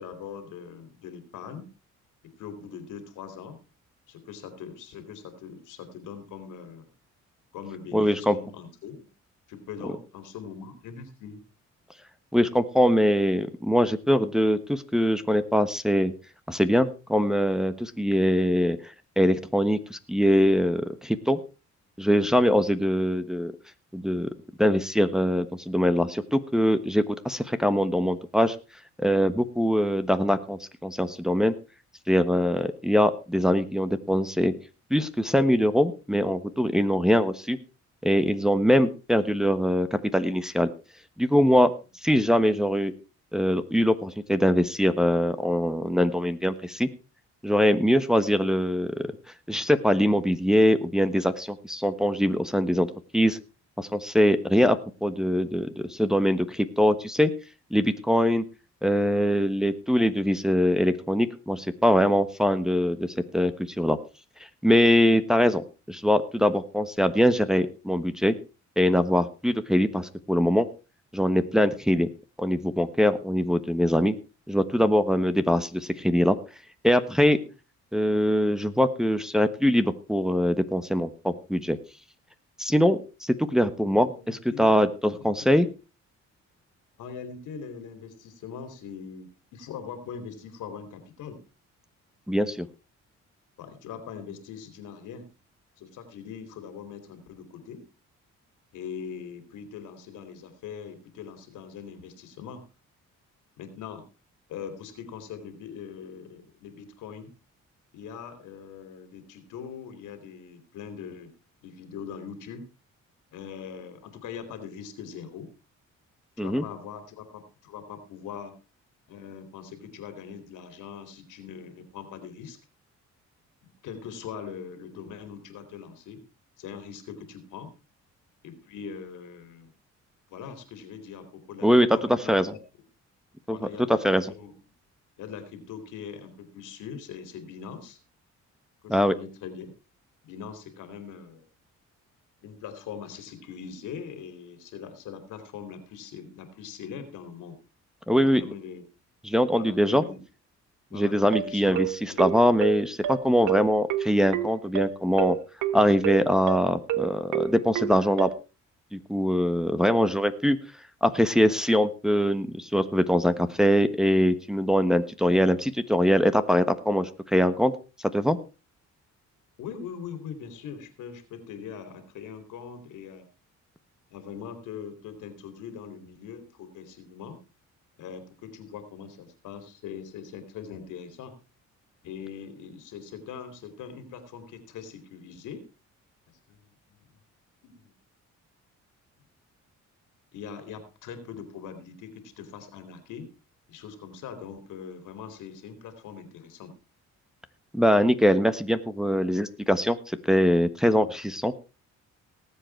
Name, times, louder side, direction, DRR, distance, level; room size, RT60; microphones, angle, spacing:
voice 1, 0.0-1.7 2.2-3.6 4.1-6.9 7.5-9.1 9.5-11.4 77.4-77.5 84.0-84.9 85.2-85.3 87.0-91.4 93.6-95.3 95.8-97.8 98.7-102.6 103.6-104.1 104.5-107.3 107.9-111.3 111.6-112.6 113.3-115.5 116.4-118.5 119.1-122.6 123.6-126.2 126.6-127.7 128.4-129.7 130.3-132.6 133.5-134.5 135.2-138.0 138.8-139.7 140.2-141.4 142.4-147.6 148.1-148.8 149.5-150.2 150.9-151.8 152.1-152.4 169.6-173.3 174.1-177.4 178.0-181.3 182.0-185.6 186.5-187.0 187.6-187.9 190.3-193.3 193.7-196.7, left 7 dB, 90° left, 9 dB, 3.0 m, -41 dB
voice 2, 7.9-8.4 12.3-16.1 16.5-18.8 19.2-21.4 22.0-23.5 23.9-24.3 24.6-28.6 29.0-31.5 32.1-34.5 34.9-37.6 38.0-40.7 41.2-41.7 42.0-42.9 43.3-46.9 47.4-48.9 49.5-52.9 53.1-53.4 53.8-57.3 57.7-58.4 58.8-63.1 63.3-63.5 63.8-64.0 64.6-68.3 68.8-70.7 71.1-72.1 72.4-74.2 74.5-76.4 76.8-77.4 77.9-81.8 82.6-85.7 92.3-92.7 116.4-116.6 131.6-131.9 132.3-132.5 133.5-133.6 133.9-134.2 138.9-139.1 148.1-148.4 149.2-150.0 150.9-155.4 155.7-158.3 158.9-160.6 161.0-167.7 168.1-168.4 197.7-201.5, equal, ahead, 8 dB, 1.3 m, -23 dB
Xylophone Clock, 151.3-158.3, right 12 dB, 80° right, 1.2 m, -28 dB
18.5 x 7.9 x 4.6 m, 0.32 s
cardioid pair, 90°, 30 cm